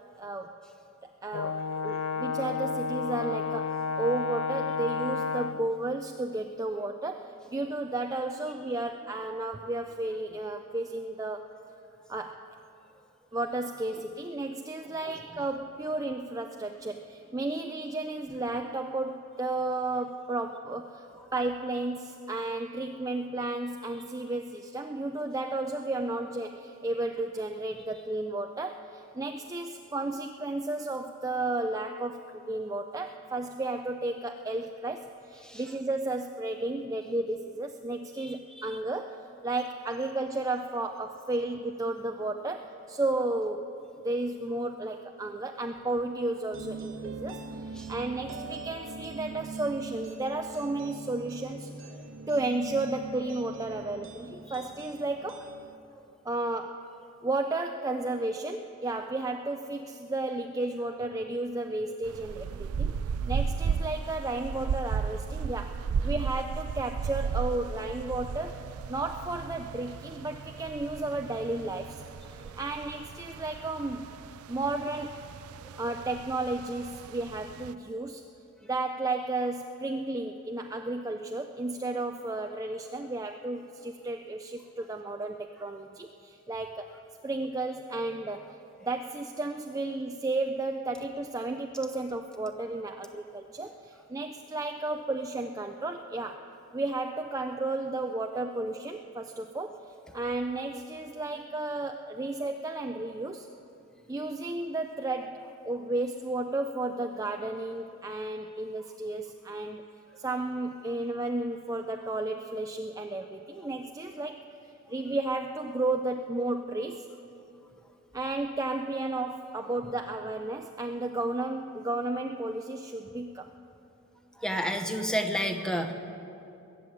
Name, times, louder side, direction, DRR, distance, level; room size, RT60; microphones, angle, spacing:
voice 1, 0.2-0.6 1.2-11.5 12.1-12.5 13.3-21.1 21.3-43.7 44.0-51.7 52.3-55.5 56.2-56.9 57.2-63.0 63.3-72.0 72.3-74.0 74.5-75.2 75.8-78.2 78.6-86.9 87.2-103.5 104.1-117.1 118.1-123.5, right 2 dB, 15° right, 5 dB, 0.4 m, -33 dB
Brass instrument, 1.3-5.7, left 5 dB, 70° left, 0.4 m, -31 dB
sound 1, 46.5-55.8, right 3 dB, 60° right, 1.0 m, -42 dB
sound 2, 62.1-77.7, right 6 dB, 85° right, 0.4 m, -35 dB
voice 2, 124.4-125.9, equal, 5° left, 5 dB, 0.9 m, -29 dB
21.5 x 7.7 x 8.5 m, 2.8 s
head